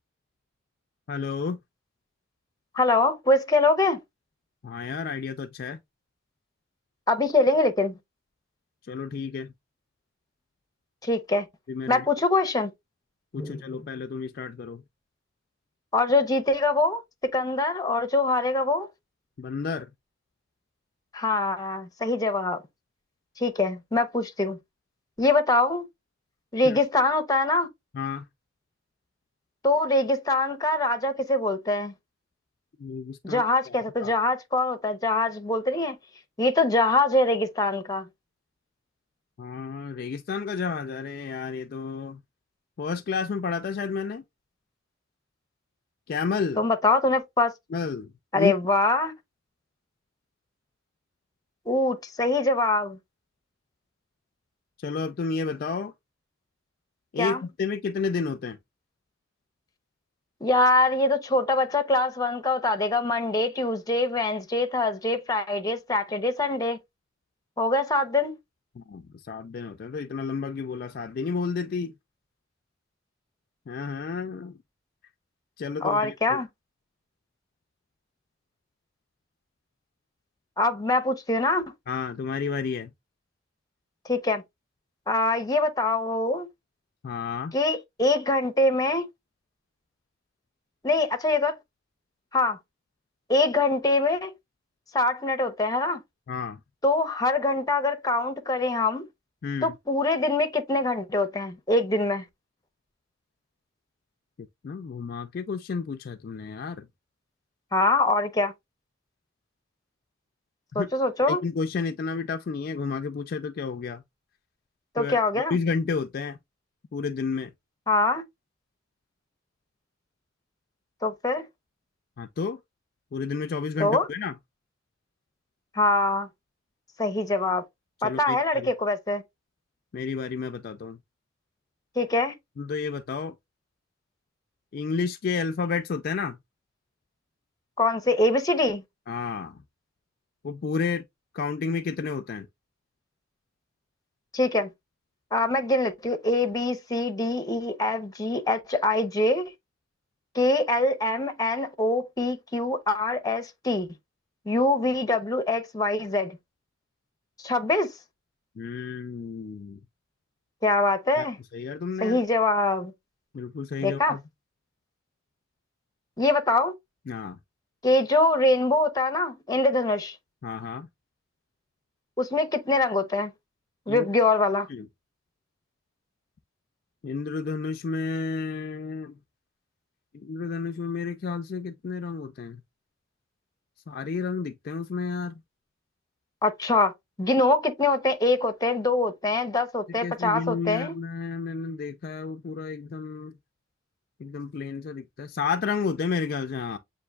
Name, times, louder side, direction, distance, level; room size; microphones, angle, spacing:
voice 1, 1.1-1.6 4.6-5.8 8.8-9.5 11.7-12.1 13.3-14.8 19.4-19.9 26.6-26.8 27.9-28.3 32.8-33.8 34.0-34.1 39.4-42.2 42.8-44.2 46.1-46.6 47.7-48.5 54.8-55.9 57.1-58.6 68.8-71.9 73.7-74.6 75.6-76.4 81.9-82.9 87.0-87.5 96.3-96.6 99.4-99.7 104.4-106.9 110.7-110.9 111.3-114.0 115.0-116.4 116.9-117.5 122.2-122.6 123.1-124.3 128.0-128.7 129.9-131.0 132.6-133.3 134.7-136.4 139.1-139.6 140.4-141.1 141.3-142.5 158.6-159.8 161.1-161.2 161.5-162.2 163.3-164.2 167.1-167.4 170.4-170.9 173.9-174.1 174.7-174.9 177.0-179.2 180.1-182.6 183.9-185.4 189.9-193.3 194.2-196.8, left 5 dB, 50° left, 0.3 m, -31 dB
voice 2, 2.7-4.0 7.1-7.9 11.0-11.5 11.9-12.7 13.4-13.6 15.9-17.0 17.3-18.9 21.1-22.6 23.4-24.6 25.2-25.8 26.5-27.7 29.6-31.9 33.2-36.0 36.4-38.1 46.6-47.5 48.3-49.1 51.7-53.0 57.2-57.4 60.4-66.8 67.6-68.4 75.8-76.5 80.6-81.6 84.1-84.4 85.1-86.5 87.5-89.1 90.8-91.6 92.3-92.6 93.3-94.3 94.9-96.0 96.8-99.0 99.6-102.2 107.7-108.5 110.7-111.4 114.9-115.6 117.9-118.2 121.0-121.4 123.8-124.1 125.7-126.3 127.0-127.6 128.0-129.2 132.0-132.3 137.8-138.8 144.3-144.7 145.3-149.4 150.3-153.9 154.5-156.4 157.4-157.9 160.6-161.4 162.0-162.9 163.8-164.2 166.2-166.7 167.8-170.1 172.2-173.3 173.9-174.7 186.4-186.9 187.2-190.9, left 2 dB, 20° left, 0.6 m, -24 dB
7.6 x 2.6 x 2.2 m
head